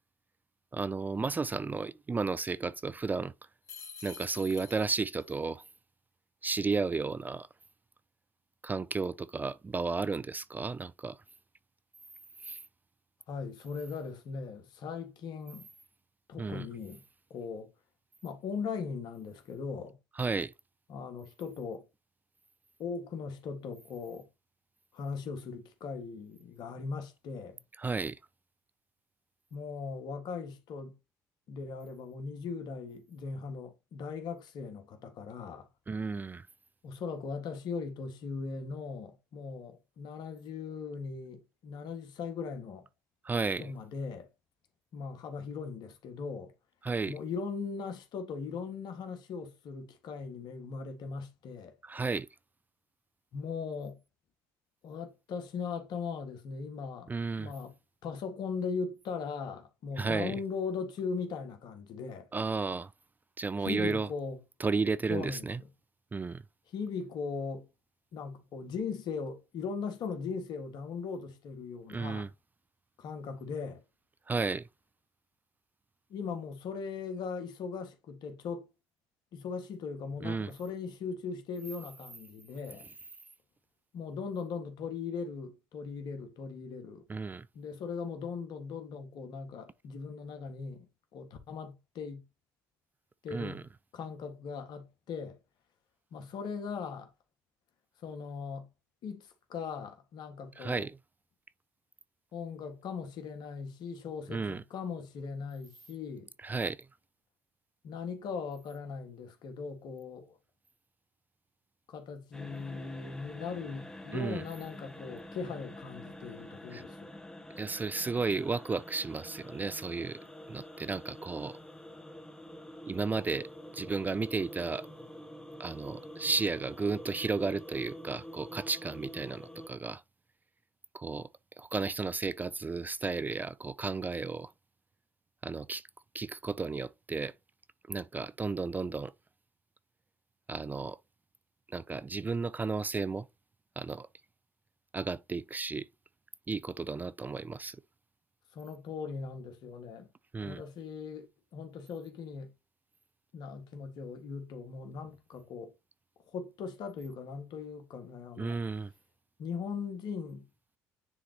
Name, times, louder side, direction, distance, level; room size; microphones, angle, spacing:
voice 1, 0.7-3.3 4.0-5.6 6.4-7.5 8.6-11.2 12.4-12.6 16.4-16.7 20.2-20.5 27.8-28.2 35.9-36.5 43.2-43.7 46.8-47.1 51.8-52.3 57.1-57.5 60.0-60.3 62.3-62.9 63.4-64.1 64.6-65.6 66.1-66.4 71.9-72.3 74.3-74.7 80.2-80.5 87.1-87.4 93.3-93.6 100.6-101.0 104.3-104.6 106.4-106.9 114.1-114.4 116.7-116.8 117.6-120.2 120.5-121.6 122.9-124.9 125.6-130.0 130.9-131.3 131.6-134.5 135.4-135.8 136.1-137.3 137.9-139.1 140.5-141.0 141.7-143.3 143.8-144.1 144.9-145.9 146.5-147.8 150.3-150.6 158.4-158.9, right 4 dB, 20° right, 0.4 m, -33 dB
sound 1, 3.7-5.4, left 6 dB, 40° left, 2.9 m, -47 dB
voice 2, 13.3-15.7 16.3-17.0 17.3-17.7 18.2-20.0 20.9-21.9 22.8-24.3 24.9-27.6 29.5-31.0 31.5-35.7 36.8-42.9 43.6-44.3 44.9-46.5 47.1-51.7 53.3-54.0 54.8-57.1 57.4-57.7 58.0-62.3 63.6-64.4 65.1-65.5 66.7-67.7 68.1-72.3 73.0-73.8 76.1-78.7 79.3-82.9 83.9-87.1 87.5-90.9 91.1-92.2 93.2-93.6 93.9-95.4 96.1-97.1 98.0-98.7 99.0-100.9 102.3-106.3 107.8-110.4 111.9-117.1 148.5-150.1 150.4-151.3 151.5-152.5 153.3-155.7 156.3-158.6 159.4-160.5, left 5 dB, 60° left, 1.8 m, -39 dB
sound 2, 112.3-129.7, left 1 dB, 10° left, 1.0 m, -47 dB
9.7 x 3.8 x 2.9 m
hypercardioid pair, 70°, 8 cm